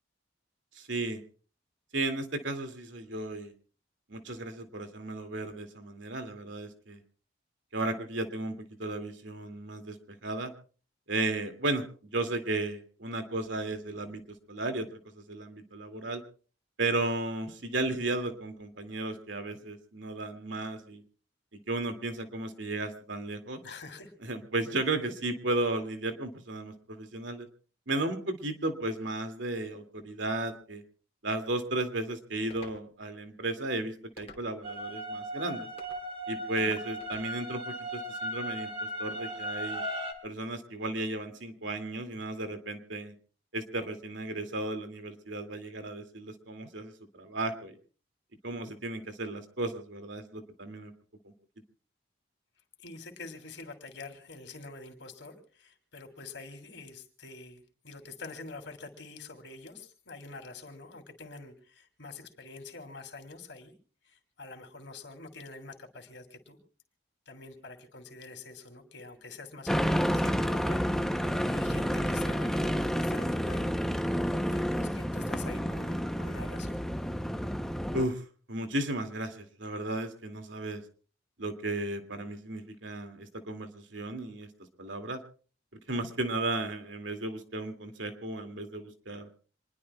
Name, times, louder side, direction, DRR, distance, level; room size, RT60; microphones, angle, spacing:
voice 1, 0.8-1.2 1.9-3.5 4.1-7.0 7.7-10.5 11.1-11.8 12.1-14.2 14.5-16.2 16.8-21.0 21.5-23.6 24.2-27.5 27.9-30.8 31.2-35.7 36.3-39.8 40.2-43.1 43.5-47.8 48.4-50.9 51.2-51.3 77.9-80.8 81.4-84.5 84.8-85.2 85.9-89.3, right 2 dB, 75° right, 6 dB, 2.4 m, -34 dB
voice 2, 23.6-24.1 36.6-36.7 52.8-63.7 64.0-66.6 67.3-73.7 74.5-76.8, left 3 dB, 65° left, 7 dB, 2.9 m, -46 dB
sound 1, 32.5-32.8 34.2-34.7 35.8-36.0 36.6-37.3, left 2 dB, 30° left, 2.9 m, -50 dB
Stretched-Shortened-door, 34.6-40.1, right 1 dB, 30° right, 2.3 m, -37 dB
sound 2, 69.7-78.1, equal, ahead, 0.7 m, -30 dB
26.5 x 21.0 x 2.3 m, 0.40 s
head